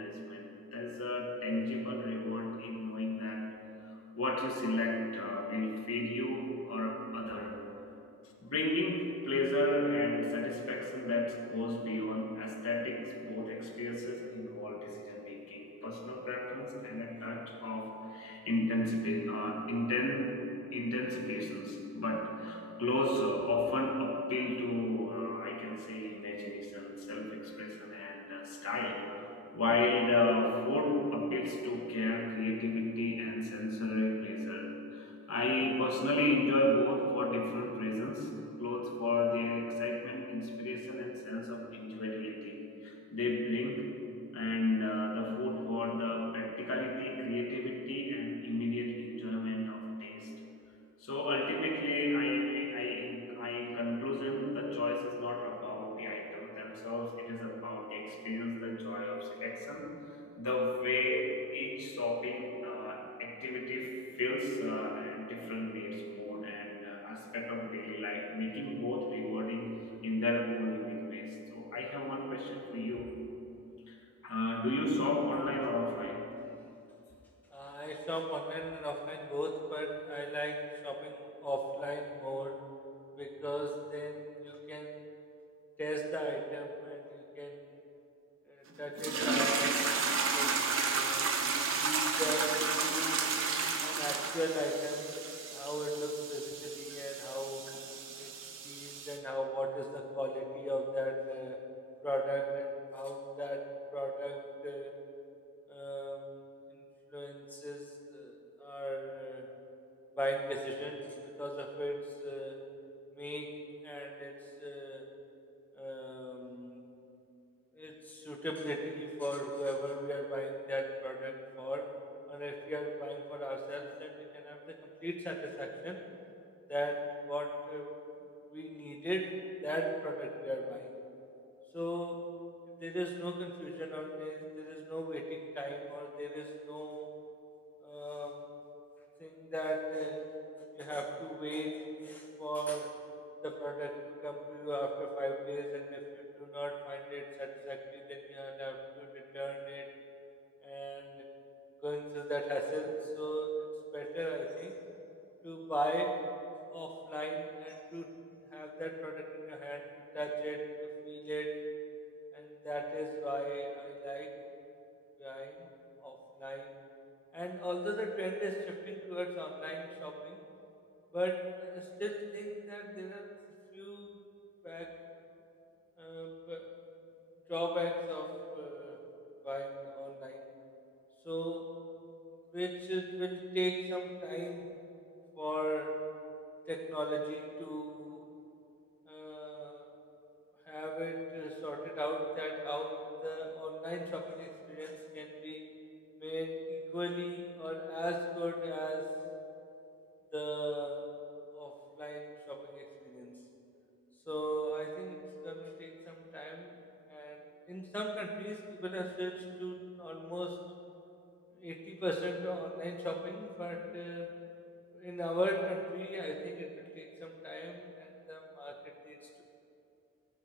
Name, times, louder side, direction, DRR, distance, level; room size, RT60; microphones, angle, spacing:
voice 1, 0.0-3.4 4.2-7.6 8.4-20.4 20.7-38.3 38.6-43.8 44.3-50.3 51.0-59.9 60.4-69.7 70.0-73.1 73.9-74.0 74.2-76.2, left 2 dB, 80° left, 1 dB, 1.4 m, -34 dB
voice 2, 77.5-82.6 83.2-85.0 85.8-87.7 88.5-91.3 91.8-93.3 93.8-95.2 95.5-97.6 98.2-98.3 98.6-101.6 102.0-104.9 105.7-106.4 107.1-109.5 110.2-112.6 113.2-113.5 113.8-115.1 115.7-116.8 117.7-122.0 122.3-126.0 126.7-127.9 128.5-130.9 131.7-132.3 132.8-137.1 137.8-138.4 139.2-140.2 140.6-142.9 143.4-149.9 150.6-151.2 151.8-153.7 153.9-154.8 155.4-156.3 156.7-159.9 160.1-161.7 162.3-164.3 165.2-165.7 166.0-166.7 167.3-170.4 171.1-173.3 173.7-174.1 174.6-175.0 176.0-176.7 177.5-179.0 179.4-180.4 181.2-181.7 182.5-184.7 185.4-186.0 186.7-188.3 189.1-189.9 190.7-195.7 196.2-199.2 200.3-201.1 201.5-203.4 204.3-206.7 207.1-207.4 207.7-210.6 211.6-214.3 214.9-219.4, equal, 10° left, 1 dB, 1.0 m, -38 dB
sound 1, 89.0-99.2, right 4 dB, 65° right, 0.9 m, -33 dB
16.0 x 10.0 x 3.3 m, 2.7 s
head